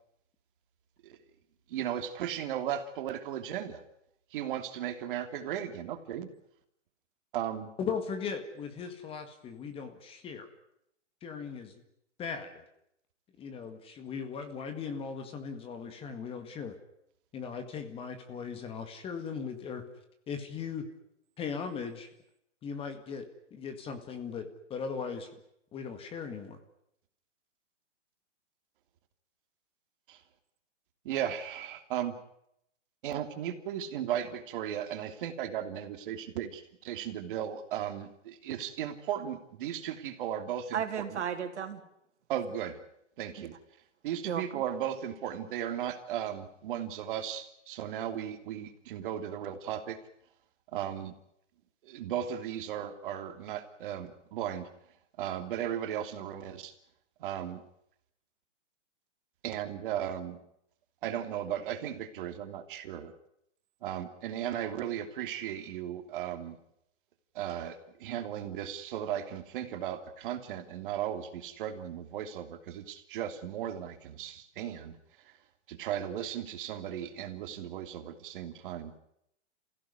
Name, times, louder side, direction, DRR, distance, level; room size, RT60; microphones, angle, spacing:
voice 1, 1.7-3.8 4.3-6.3 7.3-7.7 30.1-30.2 31.0-32.2 33.0-40.8 41.1-41.2 42.3-42.8 43.2-43.6 44.0-50.0 50.7-51.1 51.8-54.7 55.2-56.7 57.2-57.6 59.4-60.4 61.0-63.1 63.8-66.6 67.3-75.0 75.2-75.4 75.7-78.9, right 10 dB, 45° right, 7 dB, 3.0 m, -36 dB
voice 2, 7.8-10.5 11.2-11.8 12.2-12.6 13.4-16.8 17.3-19.8 20.3-20.9 21.4-22.1 22.6-25.3 25.7-26.6, left 6 dB, 15° left, 8 dB, 1.9 m, -38 dB
voice 3, 40.7-41.8 43.4-43.5 44.2-44.6, right 8 dB, 70° right, 6 dB, 3.5 m, -34 dB
27.5 x 16.0 x 9.7 m, 0.78 s
hypercardioid pair, 155°, 36 cm